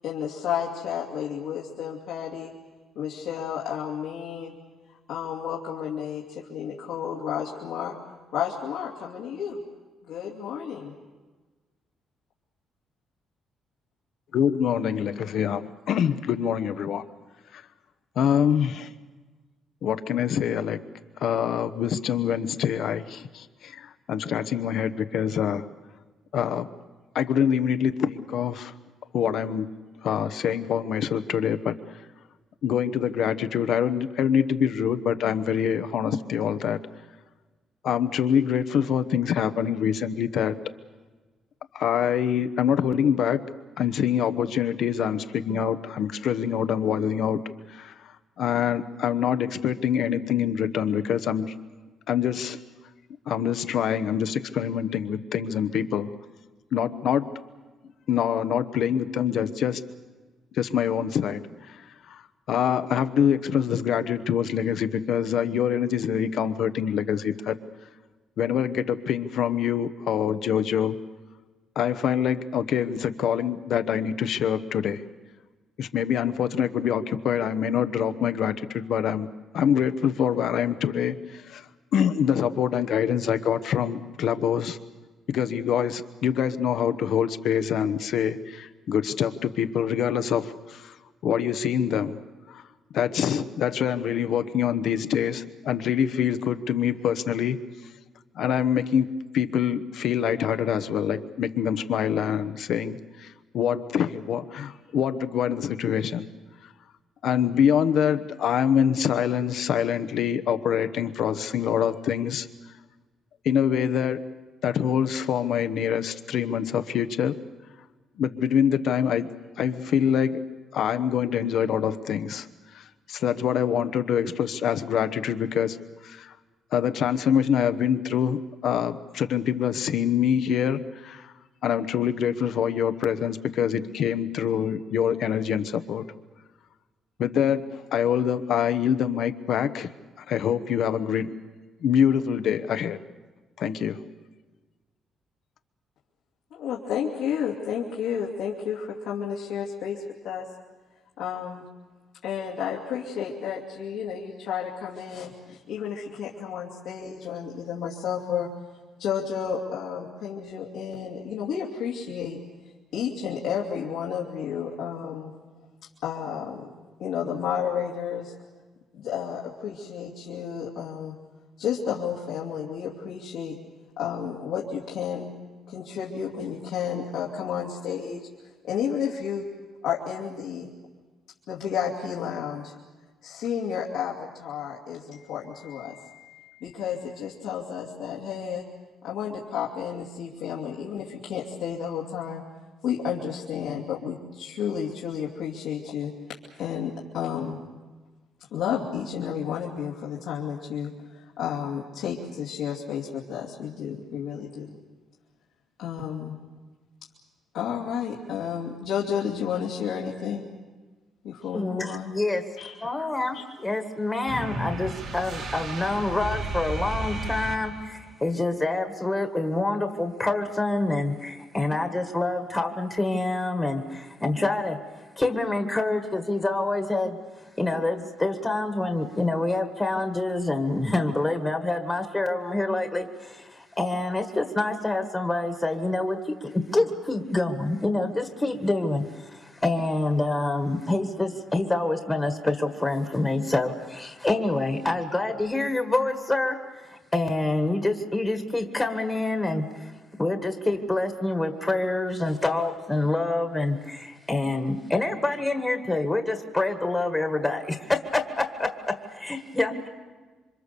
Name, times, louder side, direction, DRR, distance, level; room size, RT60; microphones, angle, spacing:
voice 1, 0.0-2.5 2.9-4.5 4.9-7.9 8.3-9.6 10.0-10.9 146.5-150.5 151.2-151.6 152.2-158.5 159.0-162.4 162.9-165.3 166.0-166.7 167.0-168.3 168.9-171.2 171.6-173.6 174.0-175.3 175.7-178.3 178.6-179.5 179.8-180.7 181.5-182.7 183.2-188.7 189.0-192.4 192.8-196.1 196.6-197.6 198.5-204.8 205.8-206.4 207.5-210.4 211.2-212.1 212.6-212.7 213.3-213.4, left 8 dB, 90° left, -4 dB, 2.6 m, -31 dB
voice 2, 14.3-17.0 17.5-17.6 18.2-18.9 19.8-20.8 21.2-25.6 26.3-26.7 27.1-28.7 29.1-29.7 30.0-31.8 32.6-36.8 37.8-40.5 41.7-43.4 43.8-47.4 47.7-47.9 48.4-51.5 52.1-52.6 53.3-56.1 56.7-57.3 58.1-59.8 60.5-61.8 62.1-62.2 62.5-67.6 68.4-71.0 71.8-75.0 75.8-79.3 79.5-81.6 81.9-84.8 85.3-90.9 91.2-92.2 92.5-92.6 92.9-97.6 98.3-106.3 107.2-112.5 113.4-114.3 114.6-117.4 118.2-122.5 122.7-122.8 123.1-126.3 126.7-131.3 131.6-136.1 137.2-139.9 140.2-141.3 141.8-143.0 143.6-144.0, left 8 dB, 65° left, 11 dB, 1.0 m, -25 dB
voice 3, 211.5-212.4 212.8-224.8 225.2-227.2 227.6-246.6 246.8-249.9 250.2-259.9, left 2 dB, 10° left, 5 dB, 1.7 m, -27 dB
sound 1, 214.3-218.1, right 2 dB, 65° right, 2.9 m, -33 dB
27.5 x 25.0 x 6.8 m, 1.3 s
cardioid pair, 130°, 0 cm